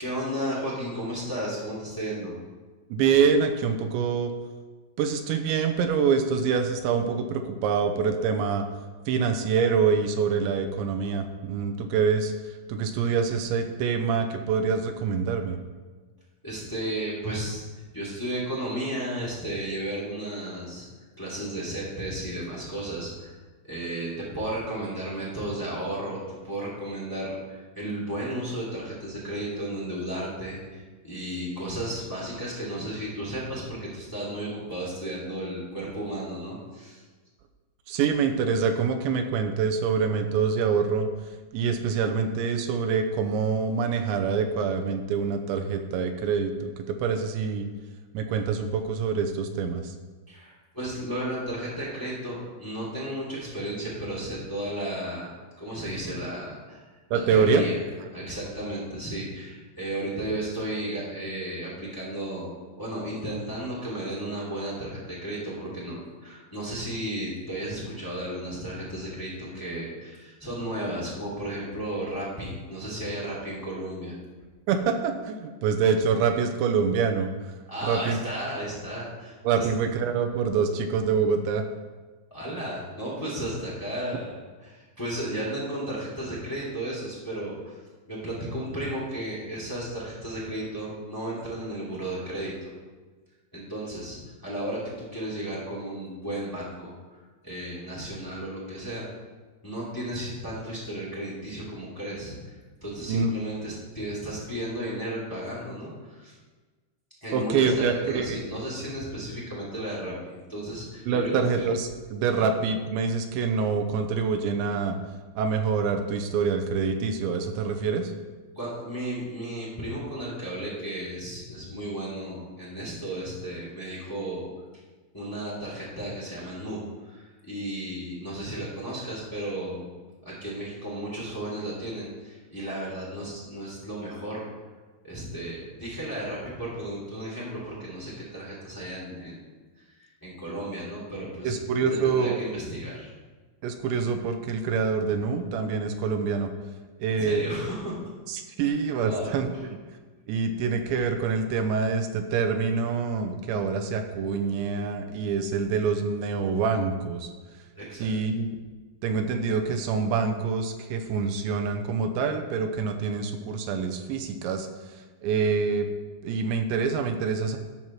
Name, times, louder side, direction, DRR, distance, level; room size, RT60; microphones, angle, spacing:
voice 1, 0.0-2.3 16.4-17.6 17.9-20.8 21.2-23.3 23.6-26.2 26.4-37.0 50.3-55.3 55.6-56.8 57.1-57.8 58.1-62.5 62.8-74.1 77.7-79.7 82.3-87.8 88.1-92.7 93.5-94.8 95.1-97.2 97.4-99.1 99.6-102.5 102.8-106.3 107.2-111.6 112.3-112.5 118.5-124.5 125.1-129.9 130.2-134.5 135.0-139.5 139.7-141.6 141.8-143.1 147.1-148.0 148.6-149.7 157.7-158.1, right 1 dB, 15° left, -6 dB, 0.7 m, -34 dB
voice 2, 2.9-4.3 5.0-8.7 9.1-15.6 37.9-41.1 41.5-47.7 48.1-49.9 57.1-57.6 74.7-77.3 77.9-78.2 79.4-81.6 103.1-103.3 107.3-108.4 111.1-115.0 115.4-118.1 141.4-142.4 143.6-146.5 147.0-147.4 148.3-149.6 150.3-157.3 158.0-158.5 159.0-164.7 165.2-165.9 166.2-167.6, right 5 dB, 85° right, 6 dB, 3.0 m, -25 dB
13.0 x 4.7 x 5.8 m, 1.3 s
omnidirectional pair, 5.3 m